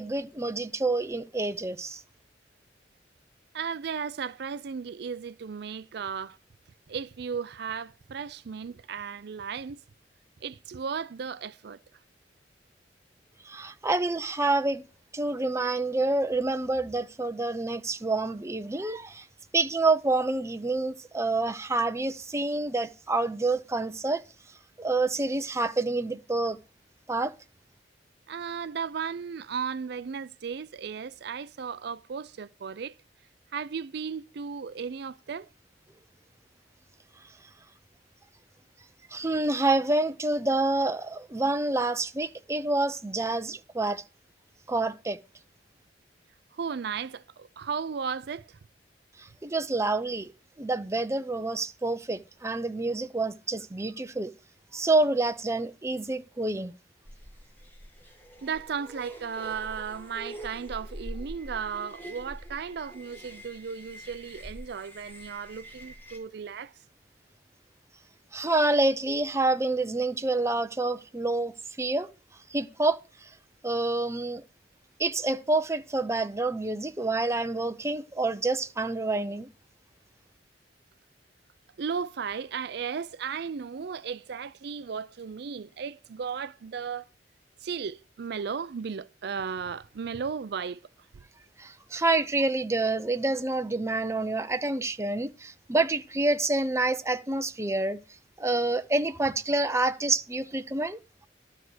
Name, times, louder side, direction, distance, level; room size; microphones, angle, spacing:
voice 1, 0.0-2.0 13.4-14.8 15.1-19.3 19.5-24.2 24.8-26.6 27.1-27.3 39.1-44.0 44.7-45.2 49.2-50.3 50.6-54.3 54.7-56.7 68.3-71.5 71.8-72.1 72.5-73.3 73.6-74.4 75.0-79.5 91.6-98.0 98.4-101.0, right 2 dB, 15° right, 0.6 m, -27 dB
voice 2, 3.5-6.4 6.9-9.8 10.4-11.8 28.3-33.0 33.5-35.5 46.5-48.6 58.4-66.7 81.8-87.1 87.6-90.8, right 6 dB, 65° right, 0.4 m, -35 dB
sound 1, 57.1-66.2, right 1 dB, 10° left, 1.9 m, -44 dB
12.5 x 4.6 x 7.8 m
head